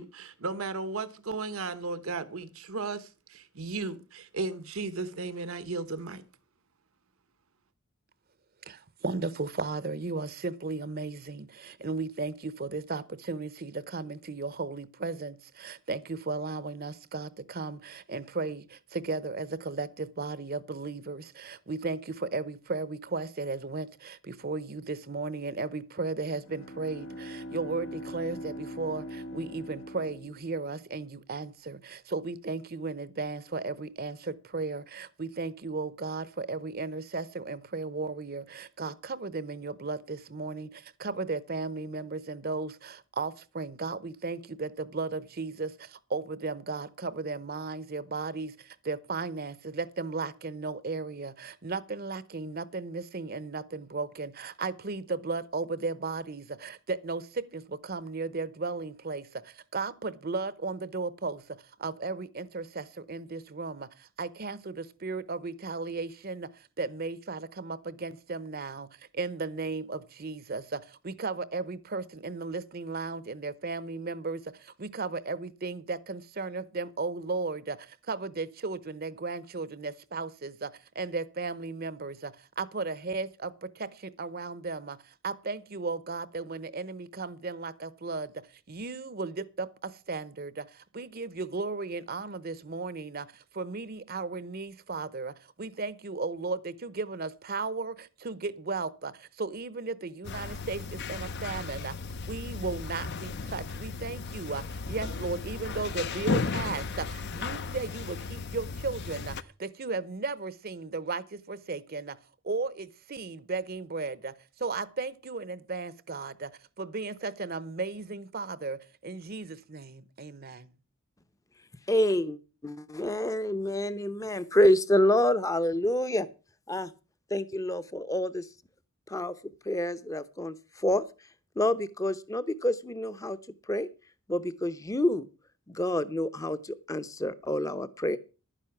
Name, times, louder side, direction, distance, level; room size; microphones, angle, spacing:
voice 1, 0.0-6.2, right 3 dB, 80° right, 1.1 m, -35 dB
voice 2, 8.7-102.0 102.3-112.2 112.4-120.7, right 3 dB, 45° right, 0.8 m, -35 dB
Bowed string instrument, 26.3-31.1, equal, 75° left, 1.1 m, -42 dB
sound 1, 100.2-109.4, left 4 dB, 50° left, 0.6 m, -35 dB
voice 3, 121.9-126.3 126.7-126.9 127.3-128.5 129.1-129.3 129.7-131.0 131.6-133.4 133.7-133.9 134.3-135.3 135.7-138.2, left 1 dB, 15° left, 0.7 m, -27 dB
11.5 x 10.0 x 5.9 m
head